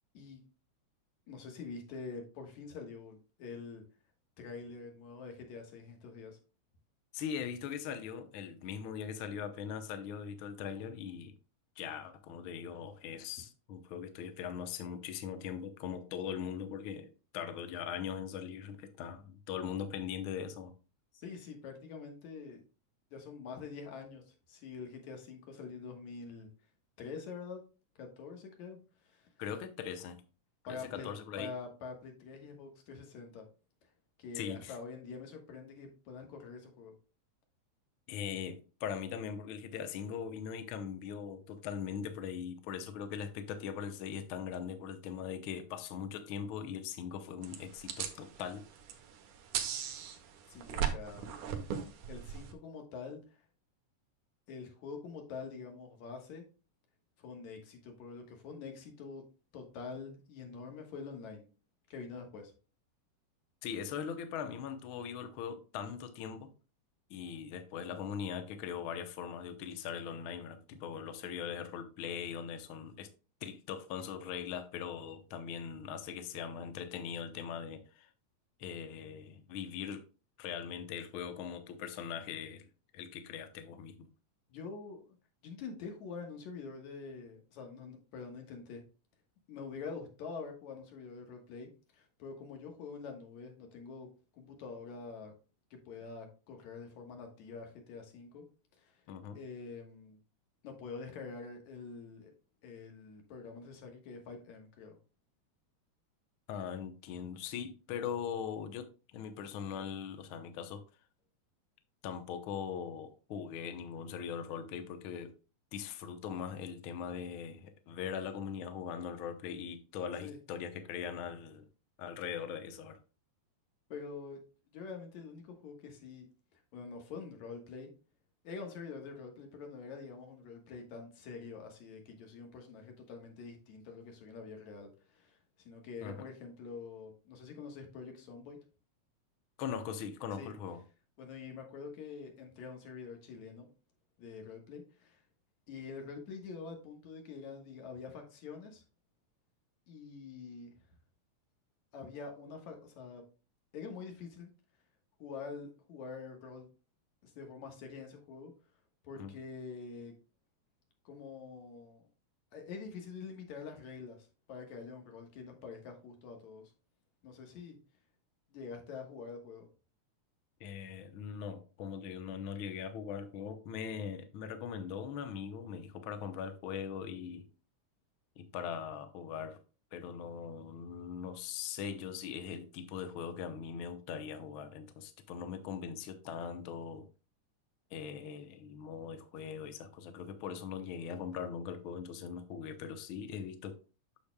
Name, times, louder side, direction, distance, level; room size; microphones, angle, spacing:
voice 1, 1.3-3.8 4.4-6.4 21.1-22.6 23.1-26.5 27.0-27.6 28.0-28.8 29.0-29.3 30.7-31.1 31.4-33.5 34.2-36.9 50.5-51.3 52.1-53.4 54.5-56.4 57.2-59.3 59.5-61.5 61.9-62.5 84.5-85.0 85.4-88.8 89.5-95.3 95.7-98.5 98.8-99.0 99.3-100.2 100.6-102.3 102.6-105.0 120.2-120.4 123.9-124.4 124.7-127.9 128.4-138.6 140.4-140.5 141.2-143.7 144.2-145.2 145.7-148.8 149.9-150.7 151.9-153.2 153.7-154.5 155.2-156.7 157.2-158.5 159.0-160.1 161.0-162.0 162.5-166.7 167.2-167.8 168.5-169.7, left 5 dB, 70° left, 2.6 m, -46 dB
voice 2, 7.1-11.3 11.8-17.1 17.3-20.7 29.4-30.2 30.7-31.5 34.3-34.8 38.1-48.6 63.6-66.5 67.1-73.1 73.4-78.1 78.6-80.0 80.4-82.6 82.9-84.1 99.1-99.4 106.5-110.8 112.0-115.3 115.7-121.6 122.0-123.0 136.0-136.3 139.6-140.8 159.2-159.3 170.6-177.5 178.4-179.6 179.9-187.1 187.9-193.8, left 7 dB, 85° left, 1.1 m, -41 dB
sound 1, 47.4-52.5, right 8 dB, 85° right, 2.4 m, -38 dB
8.4 x 6.6 x 2.2 m
omnidirectional pair, 3.5 m